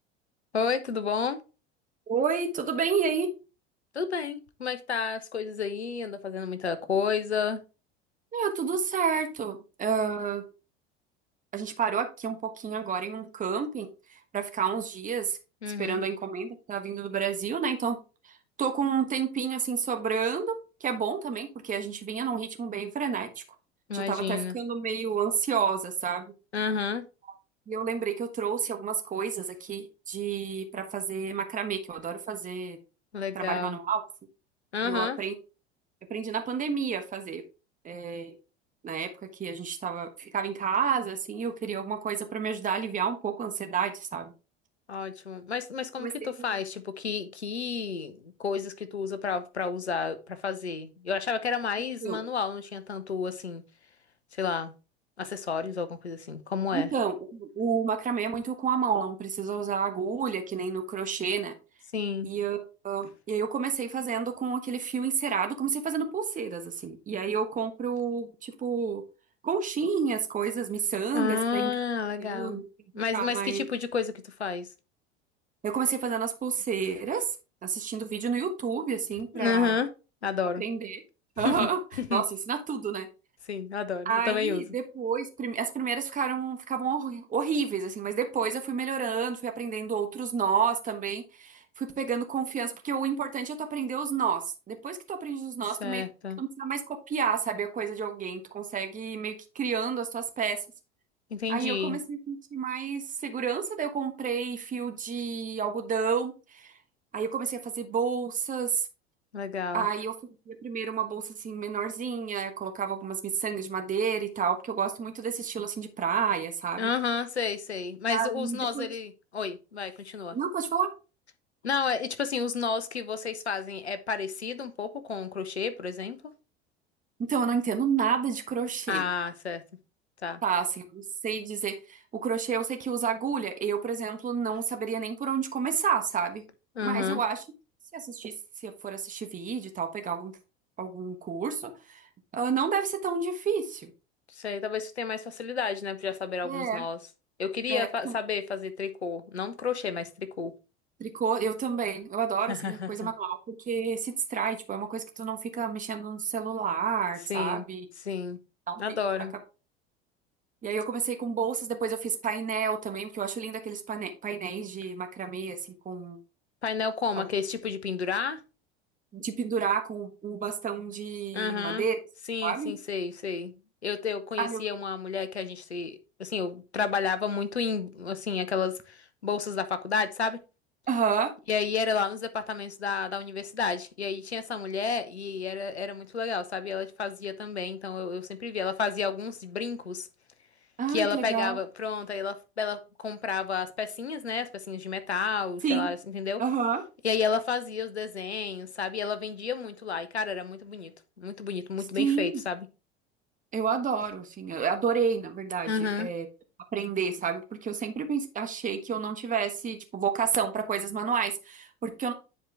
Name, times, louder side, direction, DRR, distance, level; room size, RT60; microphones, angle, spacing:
voice 1, 0.5-1.4 3.9-7.6 15.6-16.0 23.9-24.6 26.5-27.0 33.1-33.8 34.7-35.2 44.9-53.6 54.3-54.7 55.2-56.9 61.9-62.3 71.1-72.6 72.9-74.7 79.3-79.9 80.2-80.6 81.4-81.7 82.0-82.2 83.5-84.6 95.8-96.4 101.3-102.0 109.3-109.9 116.8-120.4 121.6-126.2 128.9-129.6 130.2-130.4 136.8-137.2 144.3-147.0 147.4-150.5 152.5-153.1 157.3-157.7 158.0-158.4 158.8-159.3 166.6-168.4 171.3-171.8 172.3-173.6 173.8-180.4 181.5-190.1 190.9-196.4 197.0-200.9 201.2-202.7 205.7-206.1, left 6 dB, 80° left, 11 dB, 0.8 m, -31 dB
voice 2, 2.1-3.3 8.3-10.4 11.5-15.4 15.8-18.0 18.2-20.5 20.8-23.4 23.9-26.3 27.7-32.8 33.3-34.0 34.8-35.3 36.1-37.4 37.8-38.3 38.8-39.1 39.4-44.3 46.0-46.1 52.0-52.2 56.7-61.5 62.2-62.6 62.8-69.0 69.4-71.7 72.2-72.7 73.1-73.7 75.6-77.3 77.6-79.8 80.6-81.0 81.4-81.8 82.1-83.1 84.0-94.4 94.7-96.0 96.4-100.6 101.5-106.7 107.1-108.9 109.7-110.1 110.5-116.9 118.1-118.9 120.3-120.9 127.2-129.0 130.4-136.4 136.8-137.4 137.9-138.3 138.6-140.3 140.8-142.1 142.3-143.9 146.4-146.8 147.7-148.1 151.0-157.9 158.7-159.0 160.6-165.6 165.8-166.2 167.2-167.3 169.1-172.0 172.4-172.7 174.4-174.6 180.9-181.3 190.8-191.6 195.6-195.9 196.4-196.8 202.0-202.4 203.5-206.3 206.7-212.1, right 6 dB, 25° right, 6 dB, 1.3 m, -30 dB
10.0 x 4.6 x 3.3 m, 0.31 s
figure-of-eight pair, 75°, 32 cm